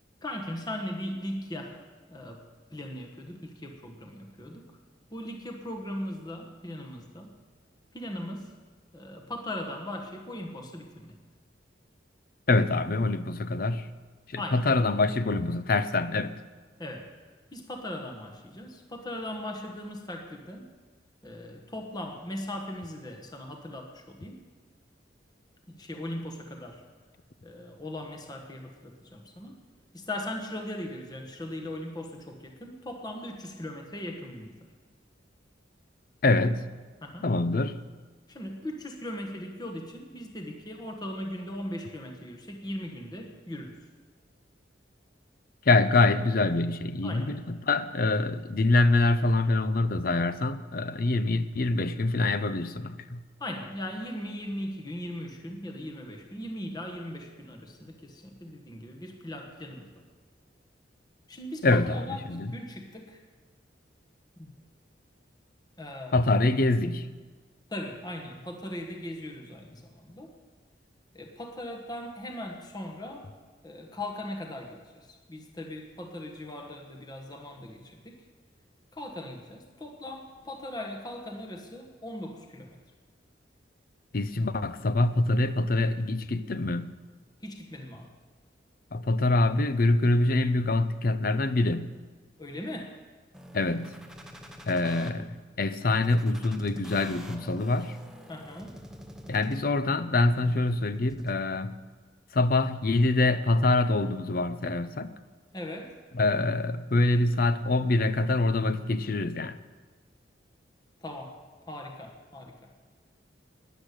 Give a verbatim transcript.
Kankim senle bir Likya e, planı yapıyorduk. Likya programı yapıyorduk. Bu Likya programımızda, planımızda planımız e, Patara'dan başlayıp Olimpos'ta bitirmek. Evet abi, Olimpos'a kadar. Şey, Patara'dan başlayıp Olimpos'a tersten, evet. Evet. Biz Patara'dan başlayacağız. Patara'dan başladığımız takdirde e, toplam mesafemizi de sana hatırlatmış olayım. Şey, Olimpos'a kadar e, olan mesafeyi hatırlatacağım sana. İstersen Çıralı'ya da gideriz. Yani Çıralı ile Olimpos da çok yakın. Toplamda üç yüz kilometreye yakınlığında. Evet. Aha. Tamamdır. Şimdi üç yüz kilometrelik yol için biz dedik ki ortalama günde on beş kilometre yürüsek yirmi günde yürürüz. Yani gayet güzel bir şey. yirmi gün. Hatta e, dinlenmeler falan filan onları da sayarsan e, yirmi yirmi beş gün falan yapabilirsin. Aynen. Yani yirmi yirmi iki gün, yirmi üç gün ya da yirmi beş gün, yirmi ila yirmi beş gün arasında kesinlikle dediğin gibi bir plan planımız var. Şimdi biz evet, Patara'dan gün çıktık. Ee, Patara'yı gezdik. Tabii aynen. Patara'yı da geziyoruz aynı zamanda. E, Patara'dan hemen sonra e, Kalkan'a kadar gideceğiz. Biz tabii Patara civarlarında biraz zaman da geçirdik. Kalkan'a gideceğiz. Toplam Patara ile Kalkan arası on dokuz kilometre. Biz bak sabah Patara'ya Patara'ya hiç gittin mi? Hiç gitmedim abi. Patara abi görüp görebileceğin en büyük antik kentlerden biri. Öyle mi? Evet. Ee, efsane uzun ve güzel bir kumsalı var. Hı hı. Yani biz oradan, ben sana şöyle söyleyeyim. E, sabah yedide Patara'da olduğumuzu varsayarsak. Evet. E, böyle bir saat on bire kadar orada vakit geçiririz yani. Tamam. Harika. Harika.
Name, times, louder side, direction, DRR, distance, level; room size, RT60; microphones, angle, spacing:
voice 1, 0.2-2.4 2.7-4.7 5.1-7.3 7.9-8.5 8.9-11.2 14.4-14.7 16.8-17.1 17.5-20.7 21.2-24.4 25.7-26.8 27.4-29.6 29.9-34.7 37.0-37.3 38.3-43.8 47.0-47.4 53.4-59.9 61.3-63.2 64.4-64.6 65.8-66.2 67.7-70.3 71.1-73.3 73.6-78.2 78.9-82.8 87.4-88.1 92.4-93.0 98.3-98.8 105.5-106.0 111.0-111.4 111.7-112.7, left 1 dB, 20° left, 2 dB, 1.3 m, -39 dB
voice 2, 12.5-13.9 14.3-16.4 36.2-36.6 37.2-37.8 45.6-53.2 61.6-62.5 66.1-67.1 84.1-86.9 88.9-91.9 93.5-93.9 94.7-98.0 99.3-101.8 102.3-105.1 106.1-109.6, left 2 dB, 50° left, 13 dB, 0.6 m, -25 dB
sound 1, 93.3-95.1 95.8-99.9 100.3-101.3, equal, 5° right, 0.9 m, -48 dB
13.5 x 10.0 x 6.6 m, 1.4 s
head